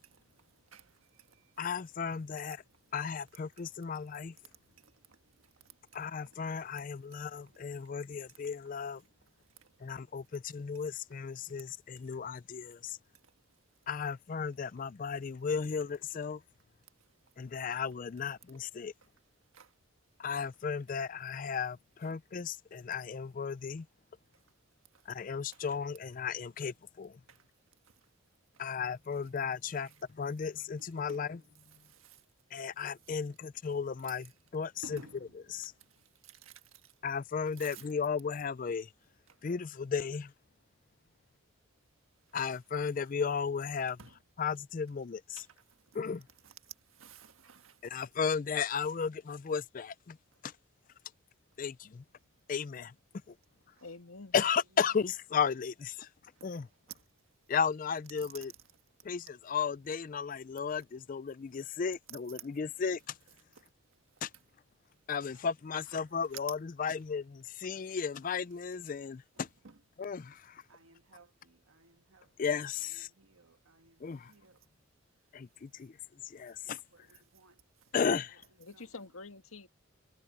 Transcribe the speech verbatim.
I affirm that I have purpose in my life. I affirm I am loved and worthy of being loved, and I'm open to new experiences and new ideas. I affirm that my body will heal itself and that I will not be sick. I affirm that I have purpose and I am worthy. I am strong and I am capable. I affirm that I attract abundance into my life and I'm in control of my thoughts and feelings. I affirm that we all will have a beautiful day. I affirm that we all will have positive moments. And I affirm that I will get my voice back. Thank you. Amen. Amen. Sorry, ladies. Mm. Y'all know I deal with patients all day, and I'm like, Lord, just don't let me get sick. Don't let me get sick. I've been pumping myself up with all this vitamin C and vitamins, and mm. I am healthy. I am healthy. Yes. I am healed. I am mm. healed. Thank you, Jesus. Yes. Get you some green tea.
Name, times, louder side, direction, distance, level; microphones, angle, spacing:
voice 1, 0.0-0.4 0.7-1.5 3.9-4.0 4.7-6.0 9.5-9.7 19.5-19.7 25.5-25.6 27.3-27.4 31.0-31.3 31.8-32.2 33.1-33.2 34.8-35.3 36.2-36.9 37.6-37.8 39.3-39.4 44.0-44.1 45.4-45.5 46.9-47.8 53.8-53.9 56.4-56.5 63.6-63.7 69.4-69.8 70.7-72.3 72.9-74.6 76.3-76.4 76.9-77.6, right 4 dB, 80° right, 1.5 m, -56 dB
voice 2, 1.6-2.6 2.9-4.3 5.9-9.0 9.8-13.0 13.9-16.4 17.4-18.9 20.2-23.9 25.1-27.2 28.6-31.4 32.5-35.0 35.3-35.7 37.0-38.9 39.4-40.3 42.3-44.0 44.4-45.5 45.9-46.2 47.8-50.2 50.4-50.5 51.6-52.0 52.5-52.9 54.3-56.1 56.4-56.7 57.5-58.5 59.0-63.2 64.2-64.3 65.1-69.5 70.0-70.6 72.4-73.1 74.0-74.3 75.3-75.9 76.2-76.8 77.9-78.4, left 6 dB, 40° left, 0.4 m, -35 dB
voice 3, 53.8-54.3 78.6-79.7, left 3 dB, 90° left, 2.1 m, -47 dB
head